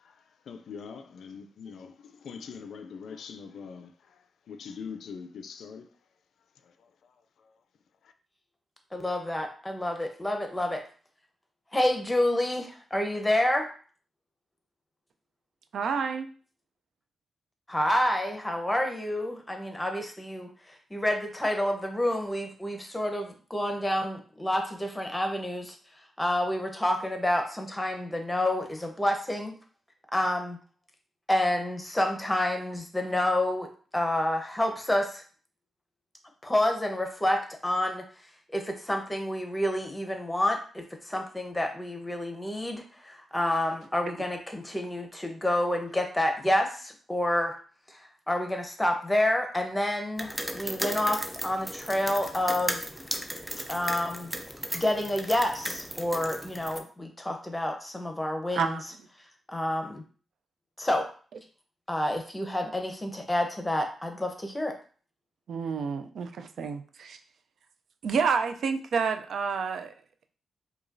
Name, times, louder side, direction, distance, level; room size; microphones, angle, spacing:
voice 1, 0.5-1.8 2.0-3.9 4.5-5.9, left 6 dB, 80° left, 0.4 m, -42 dB
voice 2, 8.9-10.8 11.7-13.7 17.7-20.5 20.9-25.7 26.2-29.6 30.1-30.6 31.3-35.2 36.4-38.0 38.5-47.6 47.9-48.0 48.3-52.8 53.7-54.3 54.7-58.8 59.5-60.0 60.8-61.1 61.9-64.8, left 1 dB, 15° left, 0.8 m, -28 dB
voice 3, 15.7-16.3 58.5-58.8 65.5-67.2 68.0-69.9, right 5 dB, 75° right, 0.4 m, -29 dB
sound 1, 50.2-56.8, equal, 5° right, 0.5 m, -36 dB
4.8 x 2.3 x 2.6 m
cardioid pair, 70°, 0 cm